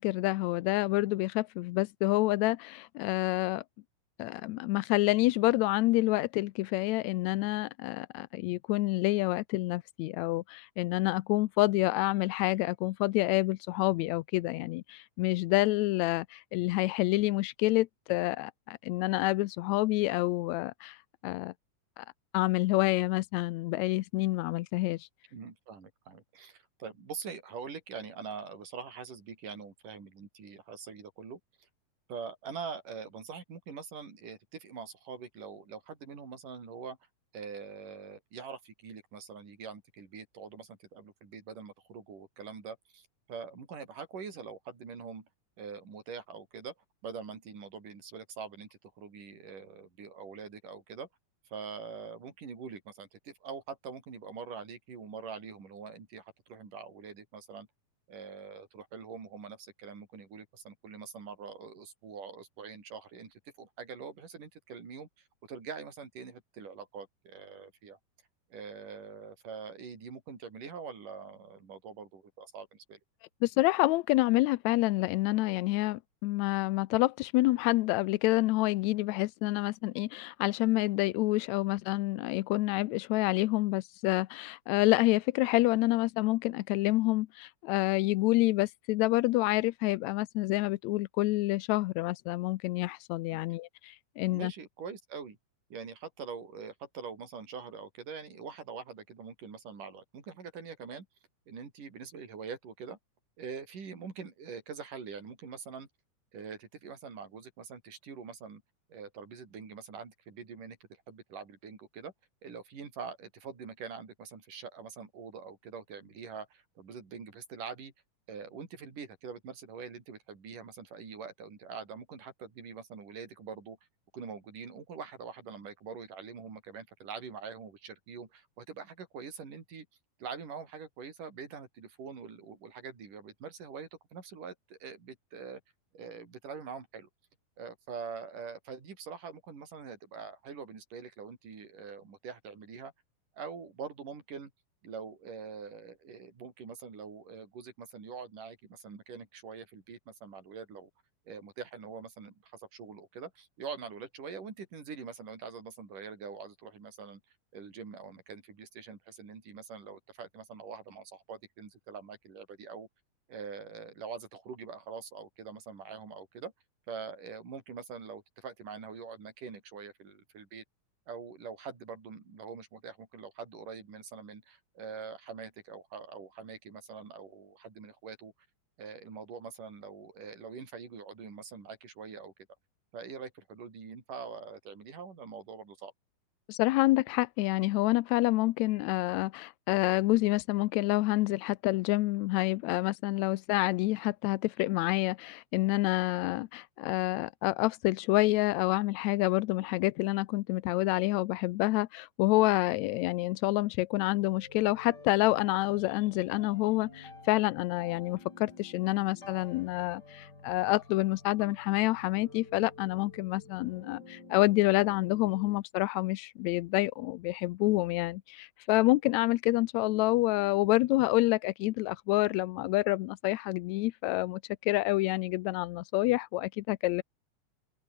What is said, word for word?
التفكير ده، هو ده برضه بيخفف بس هو ده آآ آآ م ما خلّانيش برضه عندي الوقت الكفاية إن أنا آآ يكون ليّا وقت لنفسي، أو إن أنا أكون فاضية أعمل حاجة، أكون فاضية أقابل صحابي أو كده يعني، مش ده ال اللي هيحل لي مشكلة آه، إن أنا أقابل صحابي أو آآ أعمل هواية مثلًا بقى لي سنين ما عملتهاش. إمم، فاهمِك، فاهمِك. طيب بُصّي، هاقول لِك يعني أنا بصراحة حاسس بيكِ يعني وفاهم اللي أنتِ حاسة بيه ده كُلّه. فأنا آآ بانصحِك ممكن مثلًا آآ تتفقي مع صحابِك لو لو حد منهم مثلًا اللي هو آآ يعرف ييجي لِك مثلًا، ييجي عندِك البيت، تقعدوا مثلًا تتقابلوا في البيت بدل ما تخرجوا والكلام ده. فممكن هيبقى حاجة كويسة لو حد منهم آآ متاح أو كده، بدل ما أنتِ الموضوع بالنسبة لِك صعب إن أنتِ تخرجي آآ بأولادِك أو كده. فممكن ييجوا لِك مثلًا تتفقوا، أو حتى ممكن يبقى مرّة عليكِ ومرّة عليهم، اللي هو أنتِ حتى تروحي مع ولادِك مثلًا آآ تروحي لهم وهُم نفس الكلام، ممكن ييجوا لِك مثلًا كل مثلًا مرّة أ أسبوع، أسبوعين، شهر، أنتم تتفقوا بحاجة اللي هو بحيث إن أنتِ تكلميهم وترجعي مثلًا تاني حتّة العلاقات آآ فيها. آآ فإيه دي ممكن تعمليها والّا الموضوع برضه بيبقى صعب بالنسبة لِك؟ بصراحة ممكن أعملها فعلًا، لإن أنا يعني هي ما ما طلبتش منهم حد قبل كده إن هو ييجي لي، بحيث إن أنا مثلًا إيه، علشان ما يتضايقوش أو مثلًا يكون عبء شوية عليهم، بس آآ لأ، هي فكرة حلوة إن أنا مثلًا ممكن أكلمهم آآ ييجوا لي، بس ده برضه عارف هيبقى مثلًا زي ما بتقول كل شهر مثلًا ممكن يحصل يعني إن ماشي، كويس أوي. يعني حتى لو آآ حتى لو مثلًا شهر أو كده، يعني واحدة، واحدة كده ممكن مثلًا مع الوقت. ممكن حاجة تانية كمان، إن أنتِ بالنسبة للهوايات وكده، آآ في ممكن آآ كذا حل. يعني ممكن مثلًا آآ تتفقي مثلًا مع جوزِك مثلًا تشتروا مثلًا آآ ترابيزة بينج مثلًا عندِك في البيت، بما إنِّك بتحبي تلعبي البينج وكده. لو في ينفع تفضّي مكان عندِك مثلًا في الشقة، مثلًا أوضة أو كده، وتعمليها ترابيزة بينج بحيث تلعبي آآ وأنتِ في البيت كده بتمارسي الهواية اللي أنتِ بتحبيها مثلًا في أي وقت أو أنتِ قاعدة. ممكن حتى تجيبي مثلًا ولادِك برضه يكونوا موجودين، وممكن واحدة، واحدة لمّا يكبروا يتعلموا هم كمان، فتلعبي معاهم وبتشاركيهم، وهتبقى حاجة كويسة إن أنتِ تلعبي معاهم حاجة كويسة بعيد عن التليفون وال والحاجات دي. يبقى بتمارسي هوايتِك وفي نفس الوقت آآ بت آآ بتلعبي معاهم حلو. آآ ف آآ فدي بصراحة ممكن مثلًا هتبقى حلوة بالنسبة لِك لو أنتِ آآ متاح تعمليها. أو برضه ممكن لو آآ آآ ممكن مثلًا لو آآ جوزِك مثلًا يقعد معاكِ مثلًا مكانِك شوية في البيت مثلًا مع الولاد، لو آآ متاح إن هو مثلًا حسب شغله وكده، يقعد مع الولاد شوية وأنتِ تنزلي مثلًا لو أنتِ عايزة مثلًا تغيّري جو، عايزة تروحي مثلًا الgym أو مكان فيه PlayStation، بحيث إن أنتِ مثلًا لو اتفقتِ مثلًا مع واحدة مع صاحباتِك تنزل تلعب معاكِ اللعبة دي، أو آآ لو عايزة تخرجي بقى خلاص أو كده مثلًا معاهم أو كده. ف آآ ممكن مثلًا لو اتفقتِ معاه إن هو يقعد مكانِك شوية في ال في البيت، أو لو حد برضه لو هو مش متاح، ممكن لو حد قريب مثلًا من آآ حماتِك أو ح أو حماكِ مثلًا أو حد من إخواته، آآ الموضوع مثلًا لو آآ لو ينفع ييجوا يقعدوا مثلًا معاكِ شوية أو كده. فإيه رأيك في الحلول دي، ينفع تعمليها والّا الموضوع برضه صعب؟ بصراحة عندك حق، يعني هو أنا فعلًا ممكن آآ آآ جوزي مثلًا ممكن لو هانزل حتى الgym هيبقى مثلًا لو الساعة دي حتى هتفرق معايا إن أنا آآ أ أفصل شوية أو أعمل حاجة برضه من الحاجات اللي أنا كنت متعودة عليها وباحبها، وهو يعني إن شاء الله مش هيكون عنده مشكلة، وحتى لو أنا عاوزة أنزل أنا وهو، فعلًا أنا يعني ما فكرتش إن أنا مثلًا آآ أطلب المساعدة من حمايا وحماتي، فلأ أنا ممكن مثلًا أودّي الولاد عندهم وهُم بصراحة مش بيتضايقوا بيحبوهم يعني، فممكن أعمل كده إن شاء الله و وبرضه هاقول لك أكيد الأخبار لمّا أجرّب نصايحك دي، فمتشكرة أوي يعني جدًا على النصايح وأكيد هاكلمك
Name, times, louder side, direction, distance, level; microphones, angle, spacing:
voice 1, 0.0-3.6 4.2-21.0 21.2-21.5 22.0-22.1 22.3-25.1 73.4-94.5 186.5-227.0, left 19 dB, 80° left, 1.6 m, -28 dB
voice 2, 25.3-31.7 32.1-37.0 37.3-45.3 45.6-46.7 47.0-48.7 49.0-51.1 51.5-57.7 58.1-68.0 68.5-73.0 93.3-93.4 94.3-95.4 95.7-101.1 101.5-103.0 103.4-105.9 106.3-108.6 108.9-110.8 111.1-112.1 112.4-117.9 118.3-123.8 124.1-129.9 130.2-135.6 135.9-137.1 137.6-142.9 143.3-144.5 144.8-150.9 151.3-157.2 157.5-162.9 163.3-166.5 166.9-170.6 171.1-178.3 178.8-182.3 182.9-185.9, right 6 dB, 75° right, 6.2 m, -44 dB
sound 1, 204.1-215.5, left 3 dB, 30° left, 5.9 m, -51 dB
omnidirectional pair, 3.7 m